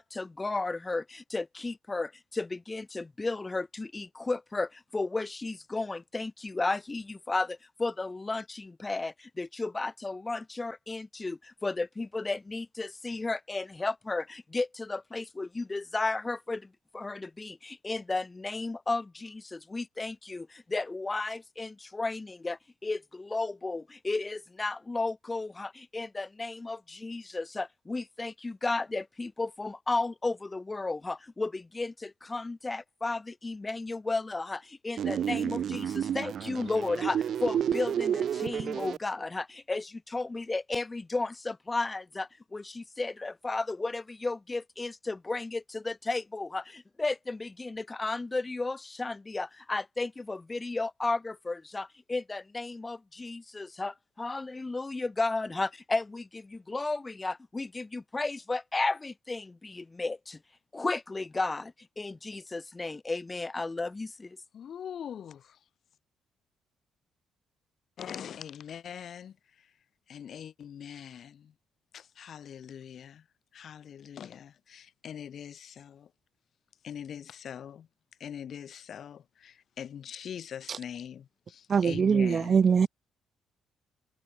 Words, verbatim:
to guard her, to keep her, to begin to build her, to equip her for where she's going. Thank you. I hear you, Father, for the launching pad that you're about to launch her into, for the people that need to see her and help her get to the place where you desire her for the for her to be. In the name of Jesus, we thank you that Wives in Training is global. It is not local. In the name of Jesus, we thank you, God, that people from all over the world will begin to contact Father Emanuela in the name of Jesus. Thank you, Lord, for building the team, oh God. As you told me that every joint supplies, when she said, Father, whatever your gift is, to bring it to the table. Let them begin to under your shandia. I thank you for videographers uh, in the name of Jesus. Uh, hallelujah, God. Uh, and we give you glory. Uh, we give you praise for everything being met quickly, God, in Jesus' name. Amen. I love you, sis. Ooh. Amen and amen. Hallelujah. Hallelujah. And it is so. And it is so. And it is so. In Jesus' name. Hallelujah. Amen. Amen.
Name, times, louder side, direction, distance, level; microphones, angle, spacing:
voice 1, 0.0-60.4 60.7-64.4, left 3 dB, 20° left, 3.3 m, -34 dB
sound 1, 35.0-39.0, right 9 dB, 60° right, 0.7 m, -30 dB
voice 2, 64.5-65.6 68.0-69.7 70.1-71.5 71.9-73.2 73.5-76.1 76.8-77.9 78.2-82.6, left 8 dB, 60° left, 4.6 m, -42 dB
voice 3, 81.7-82.9, right 6 dB, 45° right, 0.3 m, -23 dB
cardioid pair, 90°, 0 cm